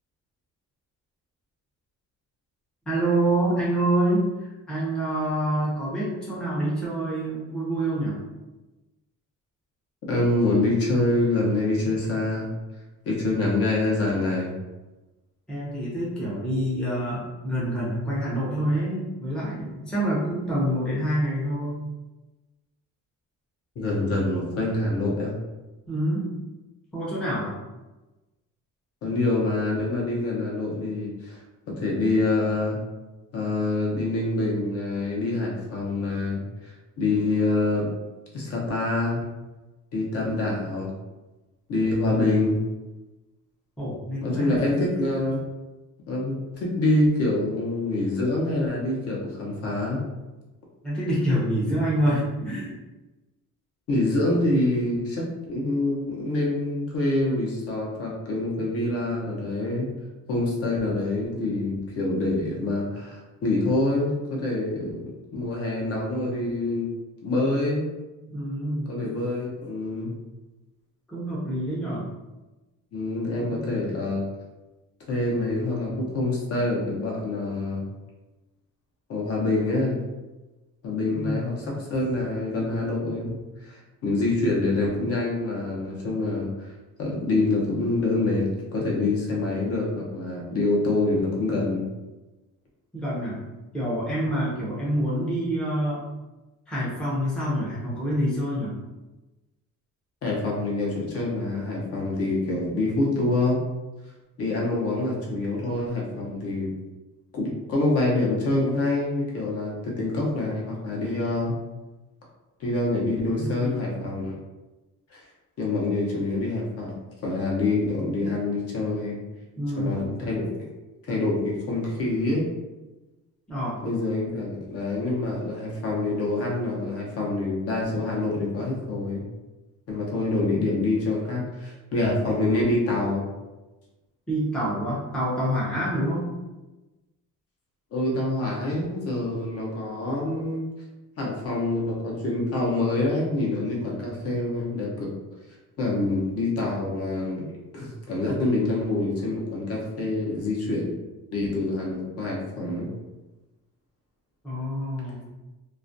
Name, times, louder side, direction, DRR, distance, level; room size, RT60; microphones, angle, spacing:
voice 1, 2.9-8.2 15.5-21.8 25.9-26.3 26.9-27.5 43.8-44.6 50.8-52.7 68.3-69.1 71.1-72.1 73.4-73.6 81.2-81.5 92.9-93.4 93.7-96.0 96.7-98.7 113.4-113.8 119.6-120.1 123.5-123.8 134.3-136.3 154.4-155.2, right 1 dB, 5° left, -7 dB, 0.5 m, -27 dB
voice 2, 10.1-12.5 13.1-14.5 23.8-25.4 29.0-31.4 31.8-32.8 33.3-37.9 38.3-39.2 39.9-40.9 41.7-42.6 44.2-45.4 46.1-50.0 53.9-59.9 60.3-66.9 67.2-67.9 68.9-70.1 72.9-74.2 75.1-77.8 79.1-80.0 80.8-86.7 87.0-91.8 100.2-103.6 104.4-106.7 107.3-111.5 112.6-114.4 115.1-115.2 115.6-116.9 117.2-119.2 119.8-120.7 121.0-122.5 123.8-129.2 129.9-133.3 137.9-140.6 141.2-145.1 145.8-150.9 151.3-152.9, left 2 dB, 45° left, -3 dB, 0.6 m, -26 dB
2.3 x 2.1 x 2.5 m, 1.1 s
cardioid pair, 165°, 32 cm